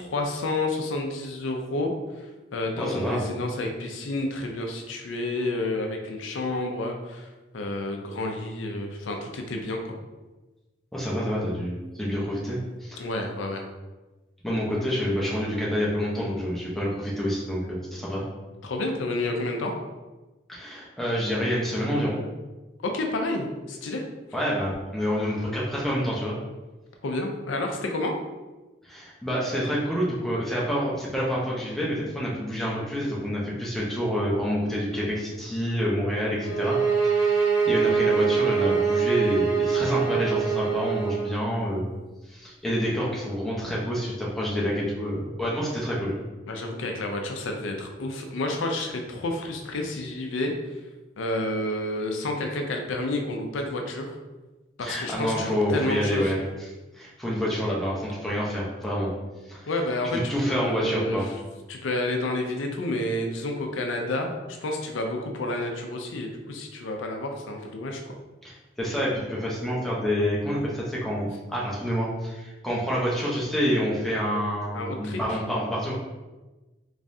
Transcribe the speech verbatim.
trois cent soixante-dix euros euh, Oh, dans ça une va. résidence avec piscine très bien située, euh, avec une chambre, euh, grand lit, euh, enfin tout était bien quoi. Oh, ça va, ça va, t'as dû, t'as dû bien profiter. Ouais, ouais, ouais. Moi, de mon côté, je, bah, je suis rendu du Canada il y a pas longtemps, donc je, j'ai pas le profiter aussi, donc euh, c'était sympa. Trop bien, t'es revenu il y a combien de temps? Euh, je dirais il y a une semaine environ. Ok, pareil, stylé, Ouais, bah, on est on est presque en même temps, tu vois. trop bien. Alors, c'était comment? Bah, c'est très cool, donc euh, c'est la pas, c'est pas la première fois que j'y vais, mais cette fois on a pu bouger un peu plus, donc on a fait plus le tour, euh, par exemple, côté du Québec City, euh, Montréal, et cetera. Et on a pris la voiture, on a bougé, et c'est très sympa, les gens sont sympas, on mange bien, euh, il y a des décors qui sont vraiment très beaux si tu t'approches des lacs et tout. euh. Honnêtement, c'était très cool. Bah, j'avoue qu'avec la voiture, ça devait être ouf. Moi, je crois que je serais trop frustré si j'y vais euh, sans quelqu'un qui a le permis et qu'on loue pas de voiture. Parce que je Ah pense non, qu'il y aurait faut, faut y tellement de aller, choses. ouais. Faut une voiture là-bas, sinon tu peux rien faire, vraiment. Ouais, bah en Tu fait, peux tu tout faire en voiture, peux, quoi. tu peux aller dans les villes et tout, mais disons qu'au Canada, je pense que tu vas beaucoup pour la nature aussi. Et du coup, si tu vas pas la voir, c'est un peu dommage, quoi. C'est ça, et puis tu peux facilement faire des. Comment on appelle ça, tu sais, quand on. Ah, j'ai un de moi. Quand on prend la voiture, tu sais, et on fait Un un. road trip. Par, par, partout.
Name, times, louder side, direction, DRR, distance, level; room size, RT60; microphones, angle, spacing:
voice 1, 0.0-7.3 7.5-9.9 13.0-13.6 18.6-19.7 22.8-24.0 27.0-28.2 46.5-50.5 51.2-54.1 54.8-56.3 59.7-61.4 61.7-64.3 64.6-68.1 74.7-75.2, left 2 dB, 80° left, 3 dB, 0.5 m, -30 dB
voice 2, 2.7-3.2 10.9-13.1 14.4-18.2 20.5-22.2 24.3-26.4 28.8-36.8 37.0-41.8 42.3-46.2 54.8-59.1 59.5-59.7 60.1-61.3 68.4-75.9, equal, ahead, -6 dB, 0.7 m, -28 dB
sound 1, 36.4-41.3, right 6 dB, 70° right, 1.0 m, -24 dB
3.5 x 3.1 x 2.6 m, 1.2 s
head